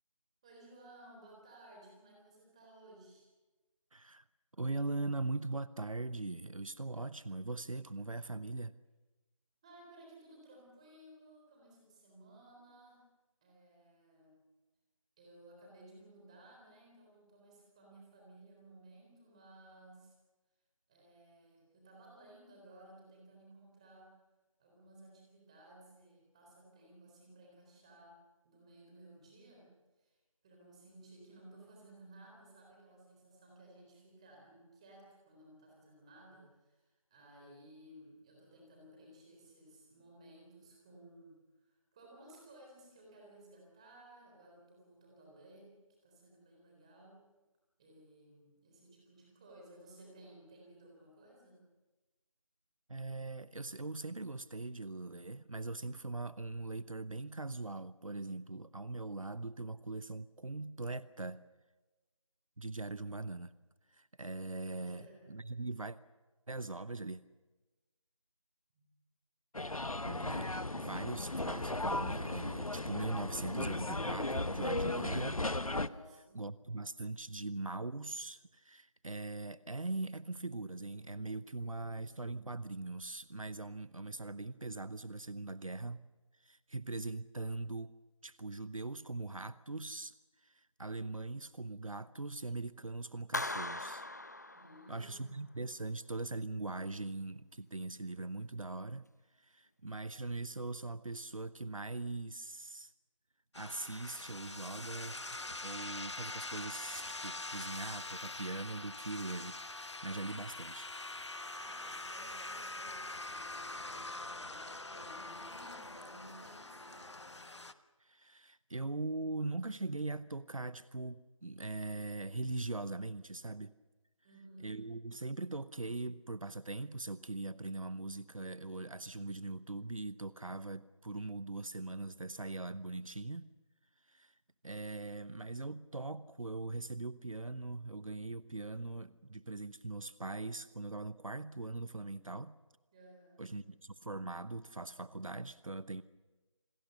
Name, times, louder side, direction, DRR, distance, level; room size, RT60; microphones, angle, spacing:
voice 1, 0.4-3.3 9.6-13.0 13.4-14.4 15.2-20.2 20.9-24.1 24.6-28.2 28.4-29.7 30.0-30.2 30.4-45.7 46.0-47.2 47.8-51.6 64.8-65.3 68.7-68.9 75.7-76.4 94.5-95.4 111.5-117.3 124.2-124.9 142.9-143.5, right 1 dB, 10° right, -1 dB, 3.8 m, -57 dB
voice 2, 3.9-4.2 4.6-8.7 52.9-61.4 62.6-63.5 63.9-66.0 66.5-67.2 70.1-75.5 76.3-86.0 86.4-87.9 88.2-94.0 94.9-99.1 99.4-102.9 103.5-109.6 110.0-110.9 118.0-123.7 124.6-133.5 134.1-134.4 134.6-142.5 143.4-146.0, right 2 dB, 75° right, 16 dB, 0.9 m, -41 dB
sound 1, 69.5-75.9, left 2 dB, 90° left, 1.0 m, -36 dB
Clapping, 93.3-95.2, left 2 dB, 30° left, 0.7 m, -39 dB
sound 2, 103.5-117.7, left 2 dB, 55° left, 1.3 m, -44 dB
28.5 x 20.5 x 6.7 m, 1.2 s
figure-of-eight pair, 170°, 17 cm